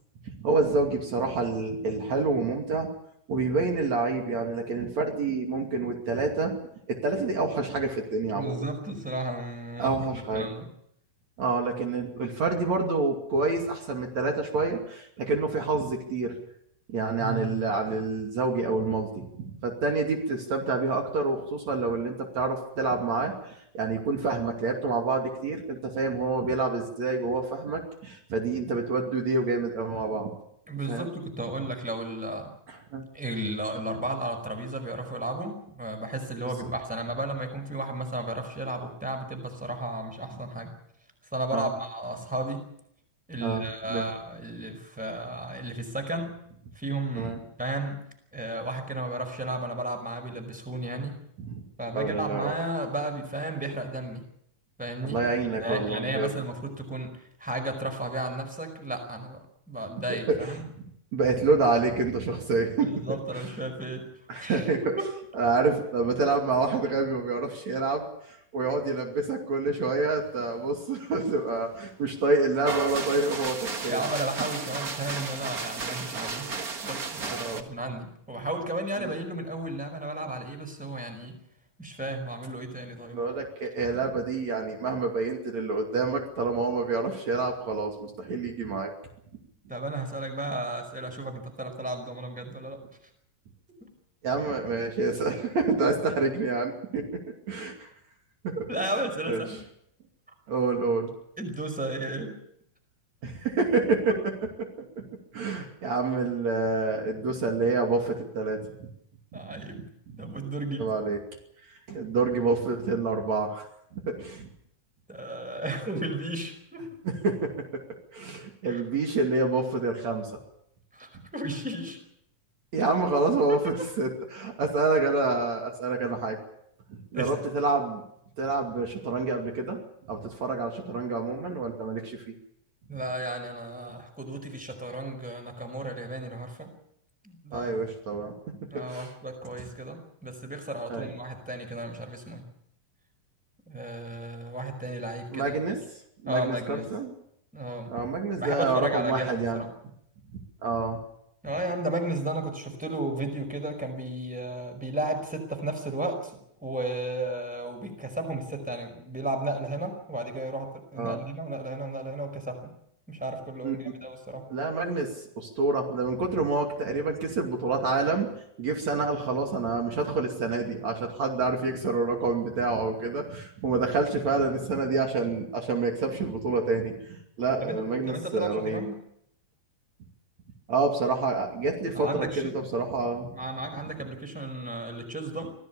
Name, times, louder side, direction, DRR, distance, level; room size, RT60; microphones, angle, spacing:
voice 1, 0.2-2.9 3.3-6.6 6.9-8.7 9.8-10.5 11.4-16.4 16.9-30.3 30.9-31.1 32.7-33.0 41.5-41.7 43.4-44.1 47.1-47.4 51.5-51.6 51.9-52.5 55.0-56.3 60.1-60.4 60.8-60.9 61.1-62.9 64.3-65.0 65.3-74.0 77.3-77.6 79.0-79.1 83.1-88.9 94.2-97.2 97.5-97.9 98.4-98.5 99.3-99.4 100.5-101.1 103.2-104.1 104.6-104.7 105.0-105.1 105.3-108.9 109.7-110.2 110.8-111.2 111.9-113.6 113.9-114.5 117.0-117.5 118.1-120.3 122.7-126.4 126.9-128.0 128.4-129.8 130.1-132.3 137.5-139.1 140.9-141.1 145.3-145.8 146.2-147.1 147.9-149.7 150.6-151.0 161.0-161.2 163.6-163.8 164.5-168.3 168.6-178.8 180.7-183.4, right 3 dB, 60° right, 2 dB, 3.8 m, -28 dB
voice 2, 8.3-9.9 10.3-10.7 17.2-17.6 30.7-32.5 33.1-40.7 41.3-42.7 43.3-46.3 46.7-48.0 48.3-51.2 51.8-54.2 54.8-55.2 55.6-60.6 62.8-64.0 64.3-65.1 73.8-76.5 76.8-81.4 81.8-83.3 89.7-92.8 93.8-93.9 98.7-99.6 101.4-102.4 109.3-109.8 110.2-110.9 115.1-116.8 118.6-118.8 120.9-122.0 123.5-123.6 127.1-127.4 132.9-136.7 137.2-137.7 138.5-142.4 143.7-145.6 146.3-146.9 147.5-147.9 148.4-149.7 151.4-162.7 163.1-164.4 177.6-179.0 181.9-182.6 183.3-185.5, right 1 dB, ahead, 6 dB, 4.8 m, -33 dB
sound 1, 72.6-77.6, right 4 dB, 40° right, 1.5 m, -34 dB
25.0 x 17.0 x 7.2 m, 0.73 s
omnidirectional pair, 3.7 m